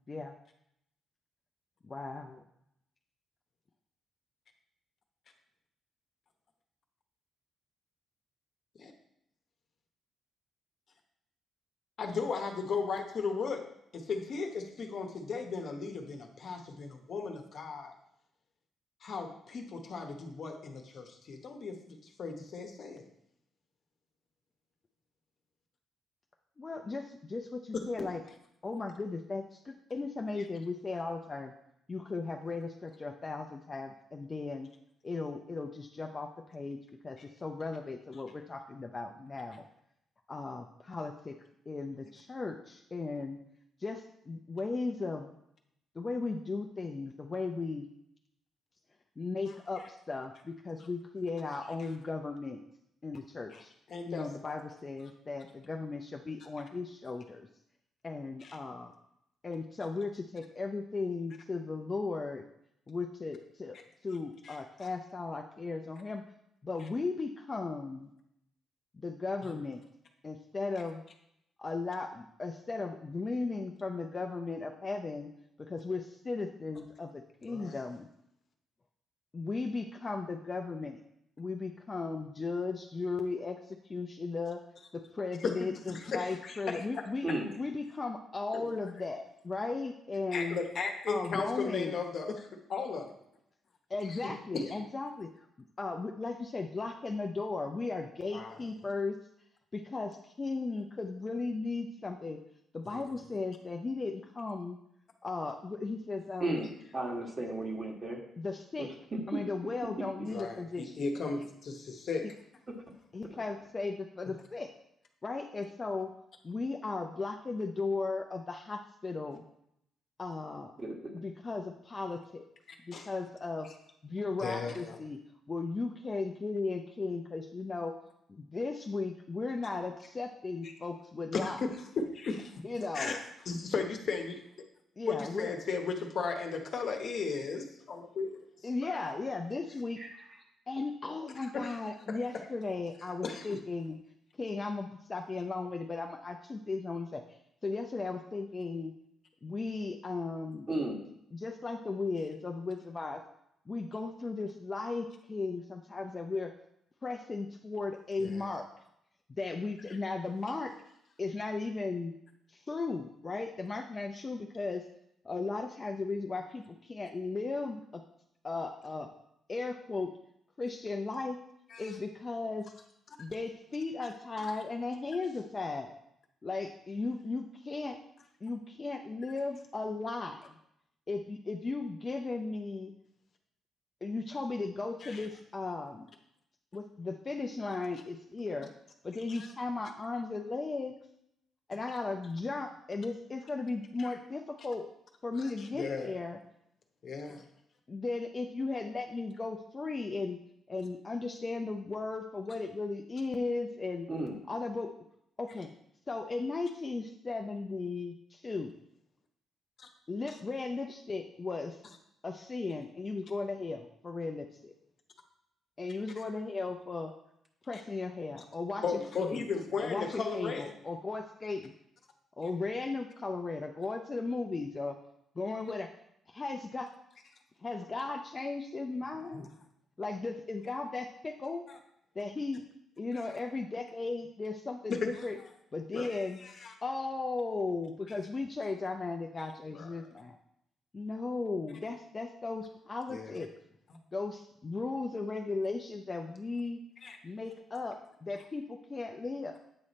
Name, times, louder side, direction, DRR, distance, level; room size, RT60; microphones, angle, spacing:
voice 1, 1.8-2.4 26.6-28.2 28.6-31.5 31.9-34.7 35.0-36.8 37.0-39.6 40.3-41.3 41.7-43.4 43.8-45.3 46.0-47.9 49.2-52.6 53.0-53.7 54.1-57.5 58.0-58.9 59.4-62.4 62.9-63.8 64.0-66.2 66.6-68.1 68.9-69.8 70.2-71.0 71.6-75.3 75.6-78.1 79.3-81.0 81.4-84.6 84.9-87.3 87.6-90.6 91.1-92.0 93.9-95.5 95.8-99.2 99.7-102.4 102.7-104.8 105.2-106.7 108.4-108.9 109.3-111.1 113.1-114.7 115.2-116.1 116.4-119.4 120.2-120.8 121.1-122.4 122.9-123.7 124.0-125.2 125.5-127.9 128.3-131.6 132.6-133.2 135.0-135.5 138.6-140.0 140.7-144.0 144.4-147.4 147.6-148.9 149.4-150.7 151.3-153.2 153.7-156.5 157.0-158.7 159.4-160.7 161.2-162.1 162.5-164.8 165.2-168.0 168.4-169.1 169.5-170.1 170.6-171.4 171.8-172.7 173.2-175.9 176.4-178.0 178.4-180.6 181.1-182.9 184.0-186.1 186.7-188.7 189.0-191.0 191.7-194.9 195.2-196.4 197.9-200.4 200.7-204.1 204.5-204.9 205.4-205.7 206.1-208.7 210.1-211.8 212.2-214.7 215.8-217.1 217.7-219.5 219.8-221.7 222.4-225.0 225.4-225.9 226.3-226.9 227.6-229.4 230.0-231.6 232.2-232.7 233.0-235.4 235.7-236.4 236.8-240.4 240.9-243.5 244.1-246.8 247.2-249.6, left 3 dB, 30° left, 3 dB, 0.5 m, -36 dB
voice 2, 12.0-17.9 19.0-23.1 27.7-28.1 49.5-49.6 53.5-53.6 53.9-54.3 58.4-58.6 64.4-64.6 69.5-69.6 77.5-77.8 85.4-86.8 88.5-88.7 90.3-93.1 94.1-94.8 98.3-98.6 102.9-103.0 110.3-112.3 114.3-114.4 122.7-123.1 124.4-125.0 131.3-132.6 132.9-133.2 133.5-134.4 135.1-138.4 138.8-139.0 141.5-141.7 142.1-142.2 143.2-143.6 158.2-158.5 171.7-171.9 174.4-174.5 185.0-185.3 189.3-189.5 194.0-194.1 195.4-196.1 197.0-197.4 209.8-209.9 218.8-220.7 229.3-229.5 234.9-235.3 235.9-236.7 239.7-239.9 243.1-243.4 247.0-247.2, left 5 dB, 55° left, 4 dB, 1.1 m, -36 dB
voice 3, 106.4-108.2 108.8-109.4 112.7-112.8 113.3-113.4 120.8-121.1 140.0-140.4 150.7-151.0 204.1-204.4, right 2 dB, 30° right, 1 dB, 1.6 m, -35 dB
8.8 x 4.8 x 4.2 m, 0.77 s
cardioid pair, 110°, 0 cm